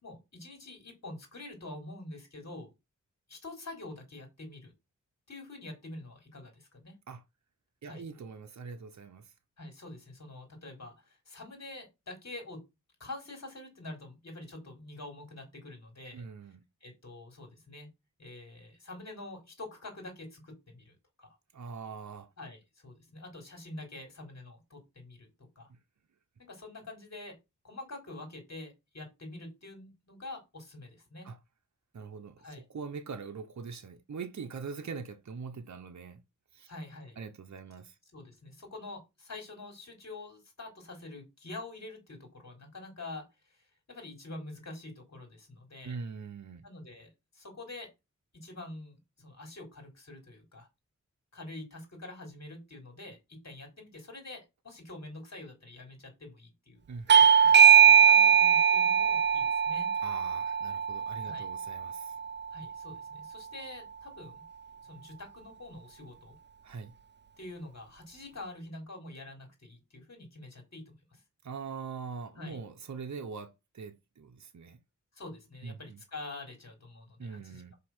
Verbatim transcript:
もういちにちいっぽん作れるとは思うんですけど、一作業だけやってみるっていう風にやってみるのはいかがですかね。あ、いや、はい、いいと思います。ありがとうございます。はい、そうですね。その例えばサムネだけを完成させるってなるとやっぱりちょっと荷が重くなってくるので、うん、えっとそうですね。えー、サムネの一区画だけ作ってみるとか、あはい、そうですね。あと写真だけサムネの撮ってみるとか、なんかそんな感じで細かく分けてやってみるっていうのがおすすめですね。あ、なるほど。はそい、こは目から鱗でしたね。もう一気に片付けなきゃって思ってたので、はいはありい。がとうございます。そうですね。そこの最初の集中をスタートさせるギアを入れるっていうところはなかなかやっぱり一番難しいところですのうで、ん。なのでそこで一番その足を軽くするというか、軽いタスクから始めるっていうので一旦やってみて、それでもし今日めんどくさいようだったらやめちゃってもいいっていう、うん。そんな感じで考えてみるっていうのもいいですね。ああ、なるほど。ありがはとうい、ございます。はい、そうですね。そして多分その受託の方のお仕事はい。っていうのがはちじかんある日なんかはもうやらなくていいっていう風に決めちゃっていいと思います。ああ、はい、もうそれで終わってってことですね。そうですね。うやっぱりん。疲れちゃうと思うのうではちじかん。ん。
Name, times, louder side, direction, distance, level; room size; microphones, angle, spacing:
voice 1, 0.0-2.7 3.3-4.7 5.3-7.0 7.8-8.0 9.6-12.6 13.0-16.3 16.8-17.9 18.2-21.4 22.4-25.7 26.4-27.4 27.6-31.3 32.4-32.6 36.7-37.2 38.1-46.0 46.6-47.9 48.3-50.7 51.3-56.8 57.5-59.9 61.2-61.5 62.5-64.4 64.8-66.4 67.4-71.2 72.3-72.6 75.1-77.8, left 2 dB, 55° left, 4.3 m, -46 dB
voice 2, 7.8-9.3 16.1-16.6 21.5-22.3 31.2-31.4 31.9-36.2 36.5-36.7 37.2-37.9 45.8-46.6 56.9-57.6 60.0-62.1 66.6-66.9 71.4-74.8 75.6-76.0 77.2-77.7, right 5 dB, 60° right, 1.1 m, -42 dB
Bell / Doorbell, 57.1-62.3, right 7 dB, 35° right, 0.4 m, -21 dB
5.5 x 5.5 x 6.2 m
cardioid pair, 65°, 32 cm